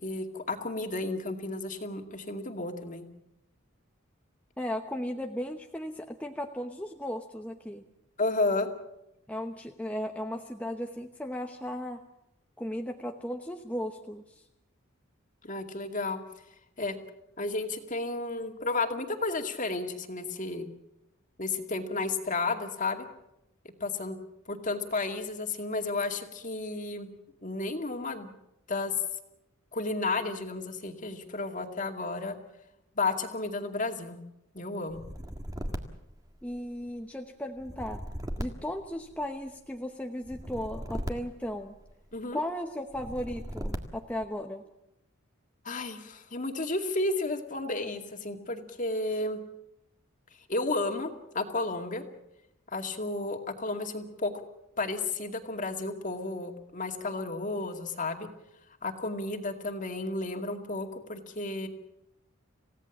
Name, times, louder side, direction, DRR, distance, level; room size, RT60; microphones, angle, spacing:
voice 1, 0.0-3.1 8.2-8.7 15.4-16.2 16.8-17.0 17.4-20.7 21.4-23.1 23.8-24.2 24.5-27.1 27.4-28.3 28.7-28.9 29.7-32.4 33.0-34.2 34.5-35.0 42.1-42.4 45.6-49.4 50.5-52.0 52.7-54.3 54.8-58.3 58.8-61.7, left 2 dB, 40° left, 5 dB, 2.3 m, -32 dB
voice 2, 4.6-7.8 9.3-12.0 12.6-14.4 36.4-38.0 38.4-41.7 42.3-44.6, left 1 dB, 5° left, 2 dB, 1.0 m, -36 dB
sound 1, 34.9-36.9 37.6-39.5 40.2-42.2 42.9-44.2, equal, 15° right, 1.8 m, -38 dB
28.0 x 17.0 x 7.3 m, 0.87 s
head